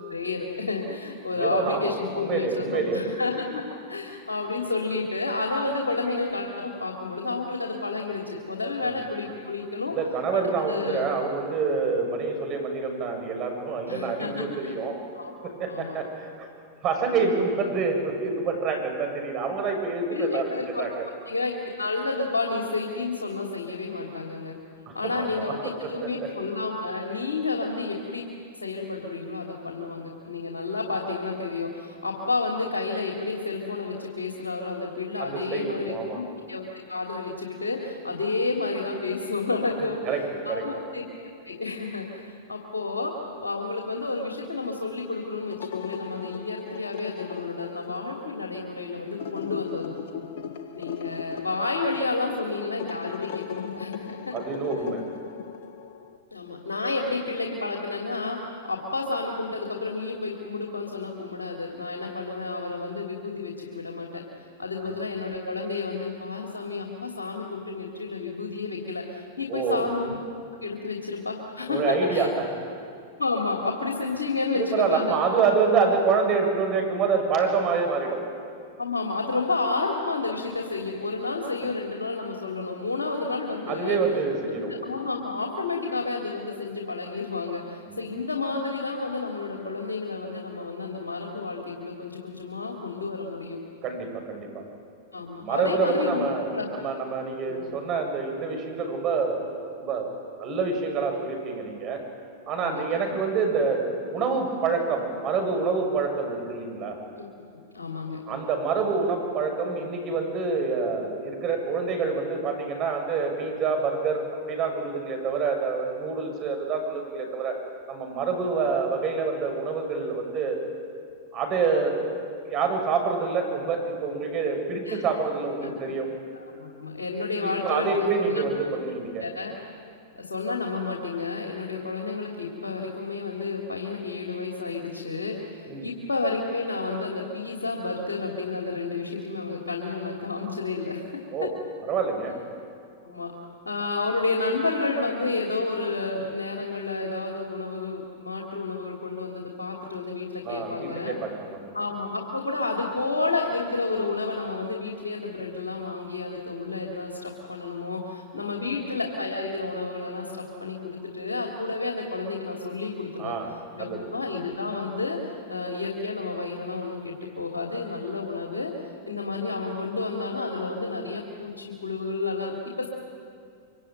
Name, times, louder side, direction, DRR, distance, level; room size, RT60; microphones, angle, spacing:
voice 1, 0.0-3.6 3.9-10.0 10.3-11.1 13.8-14.7 15.1-15.9 17.1-17.5 20.1-20.9 21.3-24.6 24.9-28.2 28.6-40.1 40.4-41.0 41.4-50.0 50.7-54.3 56.3-58.4 58.6-64.2 64.6-70.2 70.6-72.3 73.2-75.1 78.8-84.0 84.4-93.6 95.1-96.7 97.5-97.6 102.6-103.2 107.2-108.2 124.9-125.0 125.6-125.7 126.3-128.6 129.2-129.6 130.1-141.5 143.0-143.3 143.6-151.1 151.7-163.3 163.8-165.2 165.5-168.7 169.1-172.9, left 3 dB, 90° left, 0 dB, 3.1 m, -30 dB
voice 2, 1.3-3.1 8.8-9.0 9.9-15.0 15.4-16.5 16.8-20.4 20.8-21.1 24.9-26.1 35.2-36.2 40.0-40.7 54.3-55.0 69.5-69.9 71.7-72.3 74.5-78.2 81.6-81.7 83.7-84.7 87.9-88.0 93.8-94.6 95.4-100.1 100.4-102.0 102.5-107.0 108.3-117.6 117.9-120.6 121.3-122.0 122.5-126.1 127.4-129.2 135.7-135.9 141.3-141.5 141.9-142.3 150.4-151.6 158.5-158.7 163.2-163.5 163.8-164.1, right 4 dB, 40° right, 4 dB, 7.5 m, -27 dB
sound 1, 45.4-56.2, left 7 dB, 65° left, 2.0 m, -38 dB
25.5 x 25.0 x 9.2 m, 2.3 s
hypercardioid pair, 105°, 0 cm